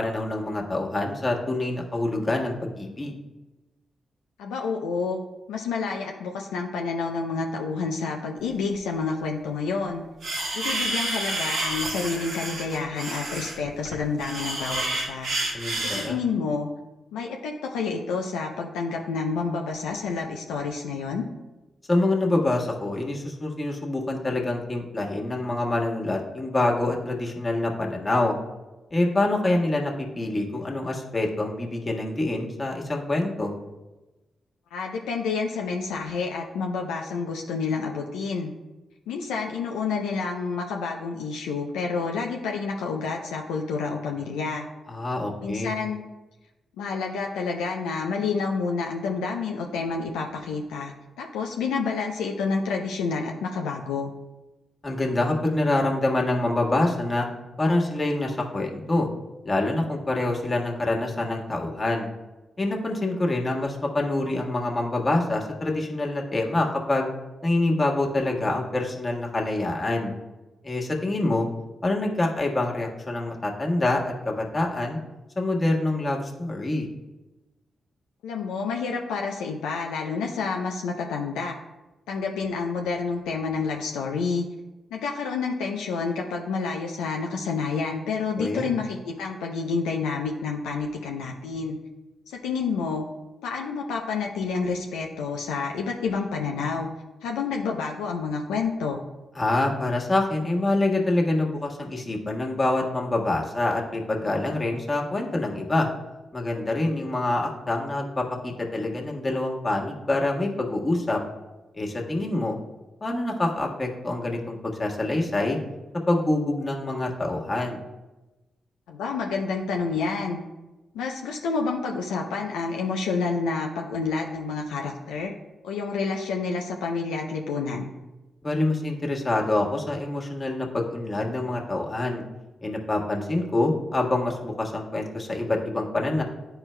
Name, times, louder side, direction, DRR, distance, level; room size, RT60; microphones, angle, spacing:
voice 1, 0.0-3.2 15.5-16.2 21.9-28.3 28.9-33.5 44.9-45.7 54.8-57.3 57.6-59.1 59.4-62.1 62.6-67.1 67.4-70.1 70.6-71.5 71.8-75.0 75.3-76.9 88.4-88.8 99.4-105.9 106.3-111.2 111.7-112.6 113.0-115.6 116.1-117.8 128.4-132.2 132.6-136.2, left 2 dB, 35° left, 0 dB, 1.5 m, -26 dB
voice 2, 4.4-5.2 5.5-10.0 10.5-15.3 15.8-16.7 17.1-21.3 34.7-38.5 39.1-44.7 45.4-46.0 46.8-54.1 78.2-81.6 82.1-84.5 84.9-91.8 92.3-93.1 93.4-96.9 97.2-99.0 118.9-120.4 120.9-125.3 125.6-127.9, left 4 dB, 85° left, 1 dB, 0.5 m, -29 dB
sound 1, 10.2-16.1, right 1 dB, 80° right, 1.9 m, -29 dB
11.0 x 4.5 x 2.2 m, 1.1 s
hypercardioid pair, 40°, 0 cm